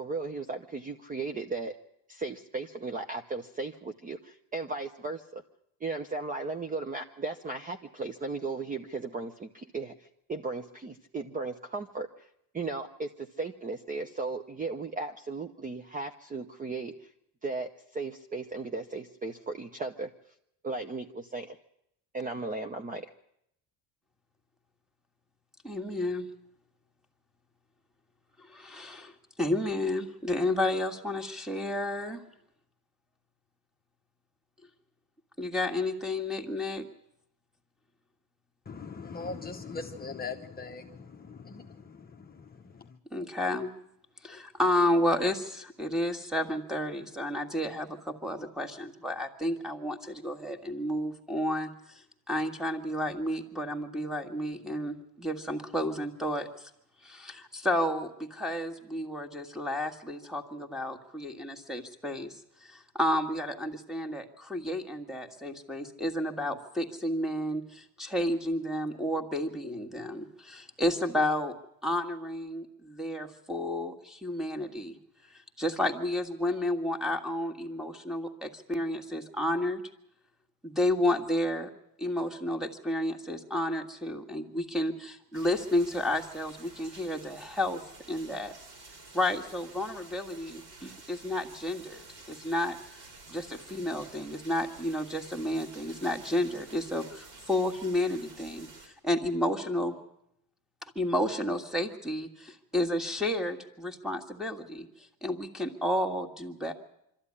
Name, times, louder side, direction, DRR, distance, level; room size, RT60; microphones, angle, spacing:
voice 1, 0.0-1.7 2.1-5.4 5.8-12.3 12.5-17.1 17.4-20.1 20.6-21.6 22.1-23.1, right 3 dB, 20° right, 8 dB, 0.8 m, -36 dB
voice 2, 25.6-26.3 28.4-29.1 29.4-32.2 35.4-36.9 43.1-43.7 44.2-56.7 57.0-71.5 71.8-75.0 75.6-79.8 80.6-81.7 82.0-87.8 88.1-88.5 89.1-92.8 93.3-100.0 100.8-106.7, left 1 dB, ahead, 7 dB, 1.8 m, -31 dB
voice 3, 38.6-43.0, left 4 dB, 20° left, 2 dB, 0.9 m, -41 dB
sound 1, 85.3-98.9, right 3 dB, 65° right, 4.4 m, -51 dB
24.5 x 13.0 x 9.9 m, 0.77 s
cardioid pair, 145°, 41 cm